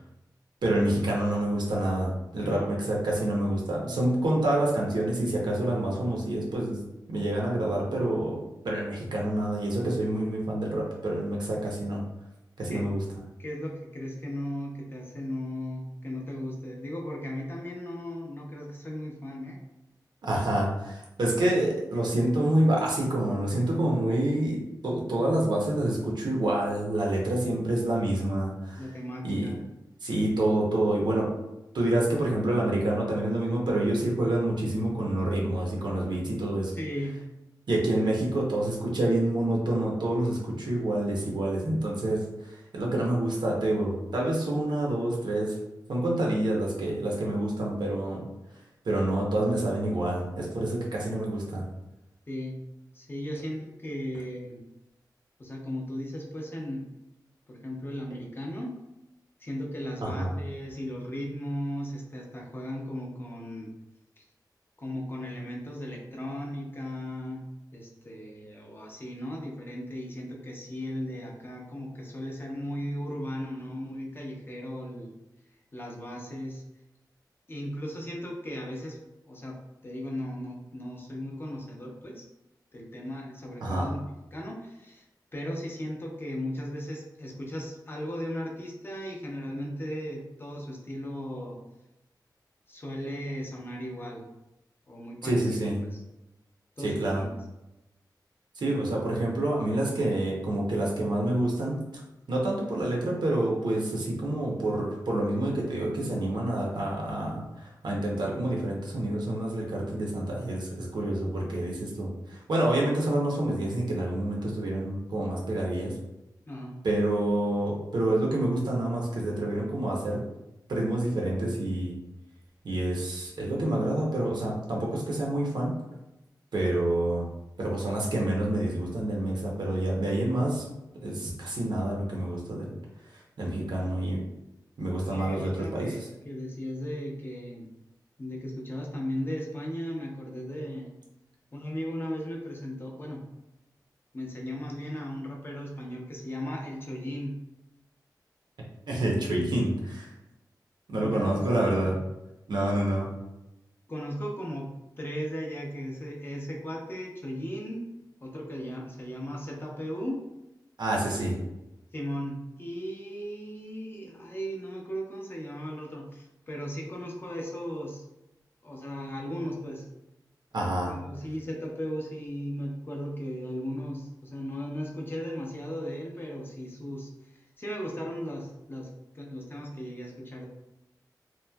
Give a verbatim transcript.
pero el mexicano no me gusta nada. El rap mexa casi no me gusta. Son contadas las canciones y si acaso las más famosillas, pues me llegan a agradar, pero, pero el mexicano nada. Y eso que soy muy, muy fan del rap, pero el mexa casi no, casi no me ¿Qué, gusta. qué es lo que crees que no, que te hace no, que no te guste? Digo, porque a mí también no, no creo que soy muy fan, ¿eh? Ajá. Es que lo siento muy básico, lo siento como muy... to- todas las bases las escucho igual, la letra siempre es la misma. La temática. Y sí, todo, todo. Y bueno, tú dirás que, por ejemplo, el americano también es lo mismo, pero ellos sí juegan muchísimo con los ritmos y con los beats y todo eso. Sí, Y aquí en México todo se escucha bien monótono, todos los escucho iguales, iguales. Entonces, es lo que no me gusta, te digo. Tal vez una, dos, tres. Son contadillas las que, las que me gustan, pero, pero no, todas me saben igual. Es por eso que casi no me gustan. sí, sí, yo siento que, o sea, como tú dices, pues en, por ejemplo, el americano, siento que las Ajá. bases y los ritmos, este, hasta juegan como con, como con elementos de electrónica, este, o así, ¿no? Diferente, y siento que sí, el de acá como que suele ser muy urbano, ¿no? Muy callejero, el- las bases. E incluso siento que a veces, o sea, te digo, no, no, no soy muy conocedor, pues, del tema, sobre todo en el Ajá. mexicano, pero sí siento que muchas veces escuchas algo de un artista y generalmente todo su estilo suele sonar igual o muy Sí, sí, parecido, sí. pues. Sí, Todos tus claro. temas. Sí, o sea, por ejemplo, a mí las que, como que las que más me gustan, no tanto por la letra, pero pues así como por, por lo mismo de que te digo que se animan a, a, a intentar como diferentes sonidos son las de Cártel de Santa. Y es, es curioso porque dices tú, bueno, obviamente son las más famosas y que en algún momento estuvieron como más pegadillas, Ajá. pero, pero es lo que me gusta nada más que se atrevieron como a hacer ritmos diferentes y, y es, es lo que me agrada, pero o sea, tampoco es que sea muy fan pero, pero pues son las que menos me disgustan del Mexa, pero ya de ahí en más es casi nada lo que me gusta del, del mexicano y me gustan Sí, más los de otros ahorita que, países. que decías de que, de que escuchabas también de España, me acordé de un amigo una vez me presentó, bueno, me enseñó más bien a un rapero español que se llama El Chollín. El Chuyin, no lo ¿Nunca lo has conozco la escuchado? verdad. No, no, no. Conozco como tres de allá, que es ese, ese cuate, Chollín, otro que ya, se llama Z P U, Ah, sí, sí. Simón, y... Ay, no me acuerdo cómo se llama el otro, pero sí conozco a esos, o sea, algunos pues. Ajá. Pero sí, Z P U sí me acuerdo que algunos, o sea, no, no escuché demasiado de él, pero sí sus, sí me gustaron las, las, los temas que llegué a escuchar.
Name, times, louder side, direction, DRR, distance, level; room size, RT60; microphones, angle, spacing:
voice 1, 0.6-6.8 7.1-12.0 12.6-13.0 20.2-28.8 29.2-29.4 30.0-31.3 31.7-36.7 37.7-45.5 45.9-48.3 48.8-51.6 60.0-60.3 83.6-83.9 95.2-95.8 96.8-97.2 98.6-101.8 102.3-115.9 116.8-120.2 120.7-122.0 122.6-125.8 126.5-127.3 127.6-130.6 131.0-132.7 133.4-134.2 134.8-135.9 148.9-150.1 150.9-151.9 152.5-153.1 160.8-161.4 170.5-170.9, right 1 dB, 85° right, -2 dB, 0.7 m, -27 dB
voice 2, 2.4-2.7 12.7-12.8 13.4-19.6 28.8-29.6 36.7-37.2 52.3-52.6 52.9-54.6 55.4-56.8 57.5-58.7 59.4-63.7 64.2-64.3 64.8-67.4 67.7-75.1 75.7-76.6 77.5-79.0 79.2-79.5 79.8-82.3 82.7-85.1 85.3-91.6 92.7-94.3 94.9-95.6 95.8-96.0 96.8-97.4 116.5-116.8 133.5-133.9 135.0-137.7 138.2-140.9 141.5-143.2 144.1-147.3 151.0-152.0 153.9-154.7 155.0-157.8 158.2-160.2 161.9-168.0 168.6-169.9 170.9-178.9 179.1-180.5, equal, 30° left, -1 dB, 0.5 m, -36 dB
3.0 x 2.5 x 2.2 m, 0.94 s
wide cardioid pair, 125°, 7 cm